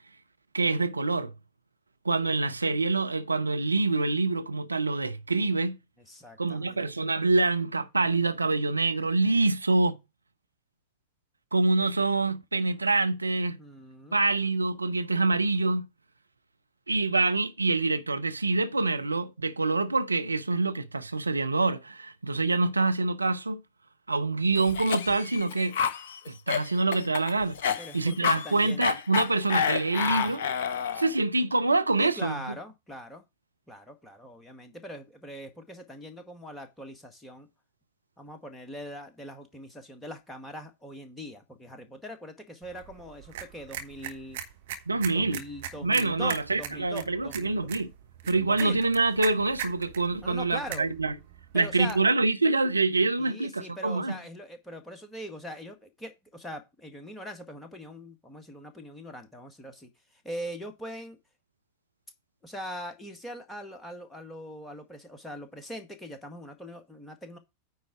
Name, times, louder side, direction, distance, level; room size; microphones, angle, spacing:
voice 1, 0.5-1.3 2.0-5.8 6.4-10.0 11.5-13.6 14.1-15.9 16.9-23.6 24.1-25.8 26.3-30.4 30.9-32.4 44.9-45.4 45.8-47.9 48.3-51.1 51.5-54.2, right 3 dB, 80° right, 0.5 m, -26 dB
voice 2, 6.1-6.8 8.4-8.6 13.6-14.2 27.8-29.0 32.0-33.3 33.7-37.5 38.2-44.4 45.1-47.6 48.2-48.8 50.2-50.9 51.5-52.0 53.2-61.2 62.4-67.4, equal, 10° left, 1.7 m, -42 dB
Cough, 24.6-31.1, left 7 dB, 55° left, 1.0 m, -29 dB
sound 1, 42.6-52.1, right 9 dB, 55° right, 1.4 m, -41 dB
9.5 x 3.9 x 5.9 m
figure-of-eight pair, 90°, 0 cm